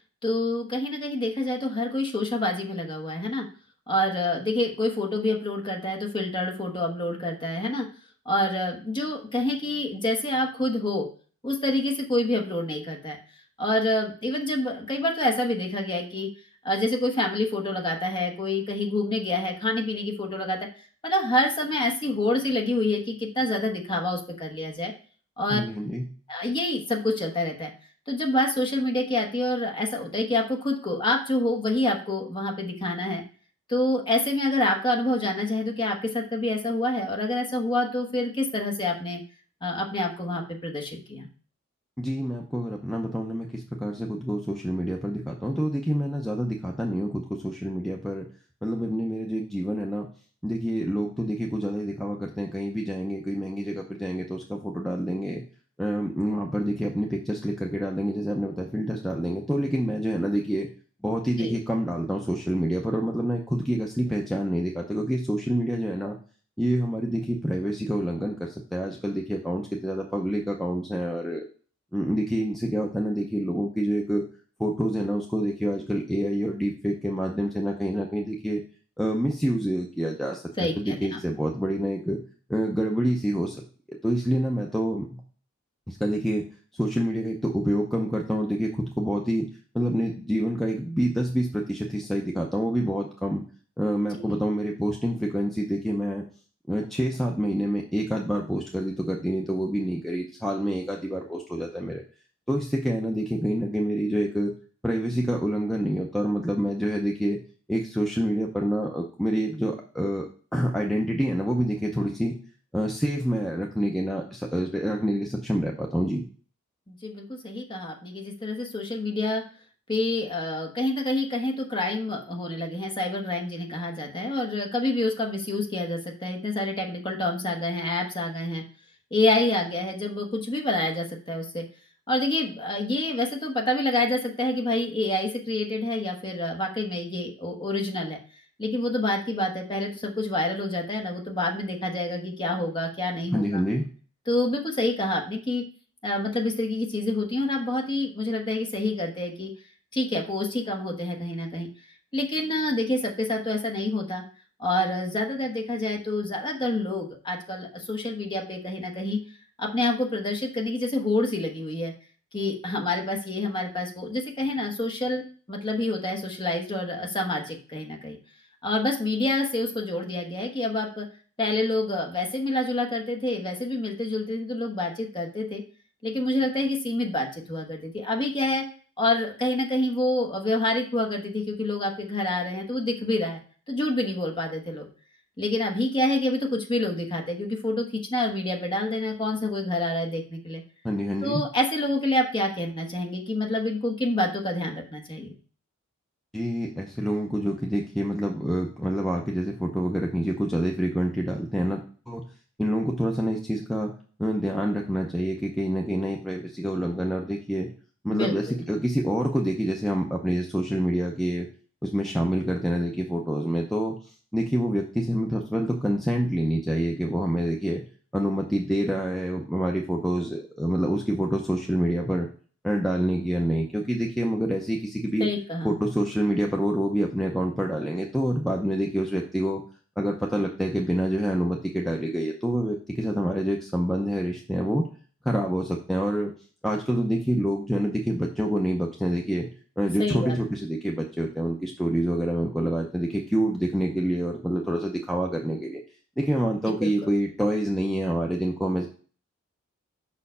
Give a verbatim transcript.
तो कहीं न कहीं देखा जाए तो हर कोई शोशाबाजी में लगा हुआ है, है ना? और अ, देखिए कोई फ़ोटो भी अपलोड करता है तो फ़िल्टर्ड फ़ोटो अपलोड करता है, है ना? और अ, जो कहें कि जैसे आप खुद हो, उस तरीके से कोई भी अपलोड नहीं करता है। और इवन जब कई बार तो ऐसा भी देखा गया है कि अ, जैसे कोई फैमिली फ़ोटो लगाता है, कोई कहीं घूमने गया है, खाने-पीने की फ़ोटो लगाता है। मतलब हर समय ऐसी होड़ सी लगी हुई है कि कितना ज़्यादा दिखावा उस पे कर लिया जाए और हाँ जी, हाँ जी। अ, यही सब कुछ चलता रहता है। तो जब बात सोशल मीडिया की आती है और ऐसा होता है कि आपको खुद को आप जो हो वही आपको वहाँ पे दिखाना है। तो ऐसे में अगर आपका अनुभव जानना चाहें तो क्या आपके साथ कभी ऐसा हुआ है? और अगर ऐसा हुआ तो फिर किस तरह से आपने अ, अपने आप को वहाँ पे प्रदर्शित किया? जी, मैं आपको अगर अपना बताऊँ ना मैं किस प्रकार से खुद को सोशल मीडिया पर दिखाता हूँ, तो देखिए मैं ना ज़्यादा दिखाता नहीं हूँ खुद को सोशल मीडिया पर। मतलब अपने मेरे जो एक जीवन है ना, देखिए लोग तो देखिए कुछ ज़्यादा ही दिखावा करते हैं, कहीं भी जाएँगे, कोई महँगी जगह पर जाएँगे तो उसका फ़ोटो डाल देंगे। अ, वहाँ पर देखिए अपनी पिक्चर्स क्लिक करके डाल देंगे, जैसे आपने बताया फ़िल्टर्स डाल देंगे। तो लेकिन मैं जो है ना देखिए, बहुत ही जी। देखिए कम डालता हूँ सोशल मीडिया पर, और मतलब ना खुद की एक असली पहचान नहीं दिखाता, क्योंकि सोशल मीडिया जो है ना, ये हमारी देखिए प्राइवेसी का उल्लंघन कर सकता है। आजकल देखिए अकाउंट्स कितने ज़्यादा पब्लिक अकाउंट्स हैं, और उम, देखिए इनसे क्या होता है ना, देखिए लोगों की जो एक फ़ोटोज़ है ना, उसको देखिए आजकल एआई और डीप फेक के माध्यम से ना कहीं न कहीं देखिए अ, मिसयूज़ किया जा सकता है। सही तो कह रहे देखिए हैं आप। इससे बहुत बड़ी ना एक अ, गड़बड़ी-सी हो सकती है। तो इसलिए ना मैं तो इसका देखिए सोशल मीडिया का एक तो उपयोग कम करता हूँ, और देखिए खुद को बहुत ही मतलब अपने जीवन का एक बी दस बीस प्रतिशत हिस्सा ही दिखाता हूँ, वो भी बहुत कम। अ, मैं आपको जी। बताऊँ, मेरी पोस्टिंग फ्रीक्वेंसी देखिए मैं अ, छह सात महीने में एक आध बार पोस्ट कर दी तो कर दी, नहीं तो वो भी नहीं करी। साल में एक आधी बार पोस्ट हो जाता है मेरे। तो इससे क्या है ना, देखिए कहीं न कहीं मेरी जो एक प्राइवेसी का उल्लंघन नहीं होता, और मतलब मैं जो है देखिए एक सोशल मीडिया पर ना अ, मेरी एक जो अ, आइडेंटिटी है ना, वो भी देखिए थोड़ी-सी अ, सेफ मैं रखने के ना स अ, रखने के लिए सक्षम रह पाता हूँ। जी। जी, बिल्कुल सही कहा आपने कि जिस तरह से सोशल मीडिया पे अ, कहीं न कहीं कहें तो क्राइम होने लगे हैं, साइबर क्राइम जिन्हें कहा जाता है और कभी भी उसका मिसयूज़ किया जा सकता है। इतने सारे टेक्निकल टर्म्स आ गए हैं, ऐप्स आ गए हैं, एआई आ गया है, जब कुछ भी बनाया जा सकता है उससे। और देखिए अ, ये वैसे तो पता भी लगाया जा सकता है कि भाई एआई से क्रिएटेड है या फिर वाक़ई में ये ओ ओरिजिनल है। लेकिन वो तो बाद की बात है, पहले तो सब कुछ वायरल हो जाता है ना, वो तो बाद में देखा जाएगा कि क्या होगा, क्या नहीं हाँ जी, हाँ होगा। जी। तो बिल्कुल सही कहा आपने कि अ, मतलब इस तरीके की चीज़ें होती हैं और आप बहुत ही मुझे लगता है कि सही करते हैं कि ठीक है, पोस्ट ही कम होते हैं कहीं न कहीं। लेकिन अ, देखिए सबके साथ तो ऐसा नहीं होता और ज़्यादातर देखा जाए तो ज़्यादातर लोग आजकल सोशल मीडिया पे कहीं न कहीं अपने आप को प्रदर्शित करने की जैसे होड़ सी लगी हुई है कि हमारे पास ये, हमारे पास वो। जैसे कहें ना सोशल मतलब ही होता है सोशलाइज़्ड और अ, सामाजिक कहीं न कहीं। और बस मीडिया से उसको जोड़ दिया गया है कि अब आप पहले लोग वैसे मिला-जुला करते थे, वैसे भी मिलते-जुलते थे तो लोग बातचीत करते थे, लेकिन मुझे लगता है कि सीमित बातचीत हुआ करती थी। अभी क्या है और कहीं न कहीं वो व्यावहारिक हुआ करती थी क्योंकि लोग आपके घर आ रहे हैं तो वो दिख भी रहा है, तो झूठ भी नहीं बोल पाते थे लोग। लेकिन अभी क्या है कि अभी तो कुछ भी लोग दिखाते हैं क्योंकि फ़ोटो खींचना है और मीडिया पे डाल देना है, कौन-सा कोई घर आ रहा है देखने के लिए। हाँ जी, हाँ जी। तो ऐसे लोगों के लिए आप क्या कहना चाहेंगे कि मतलब इनको किन बातों का ध्यान रखना चाहिए? जी, ऐसे लोगों को जो कि देखिए मतलब अ, मतलब आके जैसे फ़ोटो वगैरह खींचे कुछ ज़्यादा ही फ्रीक्वेंटली डालते हैं ना, तो इन लोगों को थोड़ा-सा ना इस चीज़ का अ, ध्यान रखना चाहिए कि कहीं न कहीं ना ये प्राइवेसी का उल्लंघन है। और देखिए मतलब बिल्कुल, जैसे कि अ, किसी और को देखिए, जैसे हम अपने सोशल मीडिया के उसमें शामिल करते हैं ना देखिए फ़ोटोज़ में, तो देखिए वो व्यक्ति से हमें सबसे पहले तो कंसेंट लेनी चाहिए कि वो हमें देखिए अनुमति दे रहा है हमारी फ़ोटोज़ अ, मतलब उसकी फ़ोटो सोशल मीडिया पर अ, डालने की या नहीं। क्योंकि देखिए हम अगर ऐसे ही किसी की भी सही कहा। फ़ोटो सोशल मीडिया पर वो वो भी अपने अकाउंट पर डालेंगे, तो और बाद में देखिए उस व्यक्ति को अगर पता लगता है कि बिना जो है अनुमति के डाली गई है, तो वो व्यक्ति के साथ हमारे जो एक संबंध है, रिश्ते हैं, वो खराब हो सकते हैं। और आजकल तो देखिए लोग जो है ना देखिए बच्चों को नहीं बख्शते हैं। देखिए अ, जो सही बात छोटे-छोटे है। से देखिए बच्चे होते हैं, उनकी स्टोरीज़ वगैरह में उनको लगा देते हैं देखिए क्यूट दिखने के लिए, और मतलब थोड़ा-सा दिखावा करने के लिए। देखिए मैं मानता जी, हूँ कि ये बिल्कुल। कोई टॉयज़ नहीं है हमारे, जिनको हमें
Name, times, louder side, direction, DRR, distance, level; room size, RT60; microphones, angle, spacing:
voice 1, 0.2-3.5 3.9-7.9 8.3-11.1 11.4-13.2 13.6-16.3 16.6-20.6 21.0-24.9 25.4-25.6 26.3-27.7 28.1-33.2 33.7-39.2 39.6-41.3 61.4-61.6 80.6-81.2 94.2-94.4 100.9-101.0 116.9-119.4 119.9-128.6 129.1-131.6 132.1-138.2 138.6-143.6 144.3-145.6 146.0-149.5 149.9-151.7 152.1-154.2 154.6-159.2 159.6-161.9 162.3-168.2 168.6-171.0 171.4-175.6 176.0-178.6 179.0-183.4 183.7-184.9 185.4-190.6 191.2-195.4 208.1-208.5 225.2-225.8 240.0-240.4 246.8-246.9, left 1 dB, 20° left, 2 dB, 1.1 m, -27 dB
voice 2, 25.5-26.1 42.0-48.3 48.6-50.1 50.4-55.4 55.8-60.7 61.0-66.2 66.6-71.4 71.9-74.2 74.6-78.6 79.0-82.2 82.5-83.6 84.0-85.2 85.9-86.4 86.8-89.5 89.7-93.4 93.8-96.2 96.7-102.0 102.5-104.5 104.8-107.4 107.7-110.3 110.5-112.4 112.7-116.2 143.3-143.8 190.8-191.4 196.3-201.8 202.1-202.2 202.6-203.9 204.2-207.7 208.0-211.5 211.8-214.0 214.3-217.8 218.1-222.3 222.6-225.3 225.6-229.6 230.0-234.8 235.3-236.3 236.6-239.5 239.8-245.8 246.2-248.9, equal, ahead, -1 dB, 0.6 m, -27 dB
5.7 x 4.3 x 5.5 m, 0.41 s
head